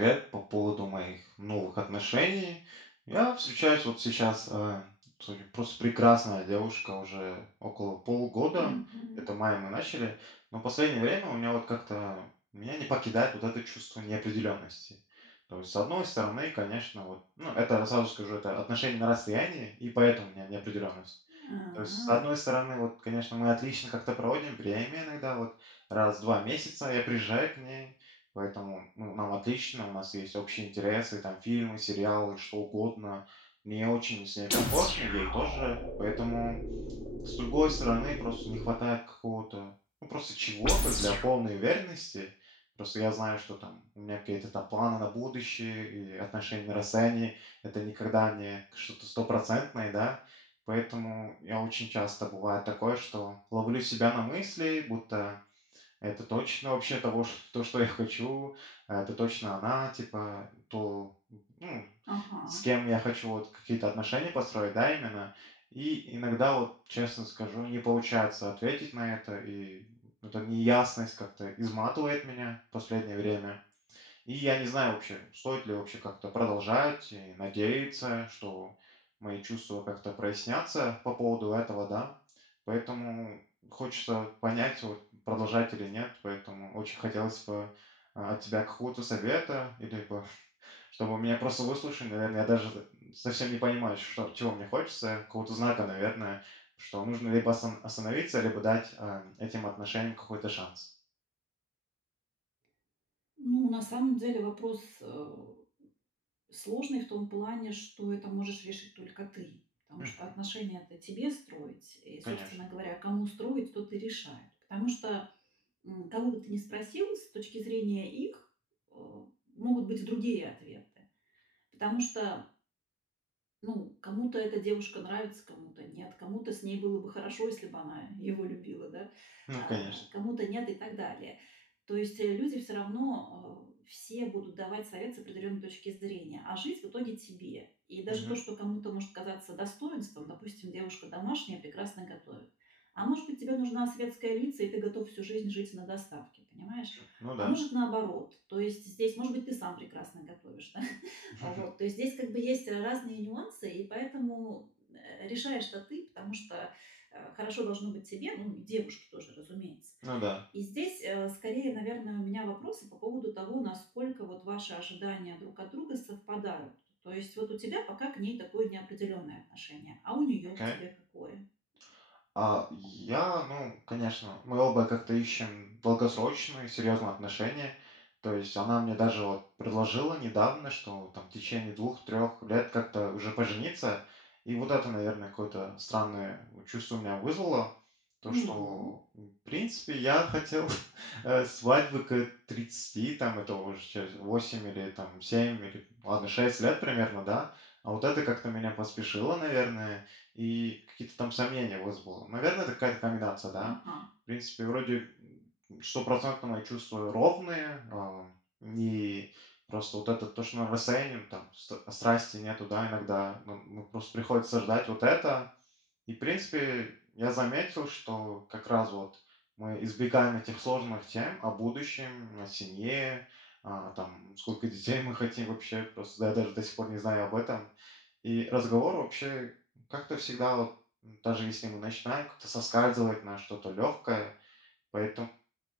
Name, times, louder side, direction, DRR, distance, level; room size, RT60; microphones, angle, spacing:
voice 1, 0.0-4.9 5.2-8.7 9.3-12.2 12.5-21.0 21.3-36.6 37.2-39.0 39.2-39.7 40.1-55.4 55.7-60.4 60.7-61.1 61.6-62.2 62.5-69.8 70.3-73.6 73.9-79.0 79.2-82.1 82.7-83.4 83.7-85.0 85.3-92.8 93.1-100.9 110.0-110.3 112.2-112.5 129.5-130.0 138.1-138.3 146.9-147.5 151.3-151.6 160.0-160.4 170.6-170.8 171.9-172.0 172.4-187.7 188.2-195.7 196.0-203.7 204.3-205.1 205.7-208.3 208.6-215.4 216.2-216.9 217.2-219.0 219.6-229.5 229.9-230.7 231.0-234.7 234.9-235.3, equal, 15° right, -3 dB, 0.3 m, -33 dB
voice 2, 8.5-9.2 21.3-22.2 62.1-62.6 103.4-105.5 106.5-109.6 109.9-114.4 114.7-115.3 115.8-118.4 118.9-119.2 119.5-120.8 121.8-122.4 123.6-131.6 131.9-137.6 137.9-142.4 143.0-146.2 146.5-148.2 148.5-154.6 154.9-159.7 160.0-160.1 160.5-166.0 166.3-166.7 167.0-170.9 171.1-171.4 188.2-189.0 203.6-204.0, right 3 dB, 40° right, 1 dB, 0.7 m, -37 dB
decelerate discharge, 34.5-38.8 40.6-41.3, left 1 dB, 25° left, 0.6 m, -34 dB
2.6 x 2.6 x 3.0 m, 0.34 s
head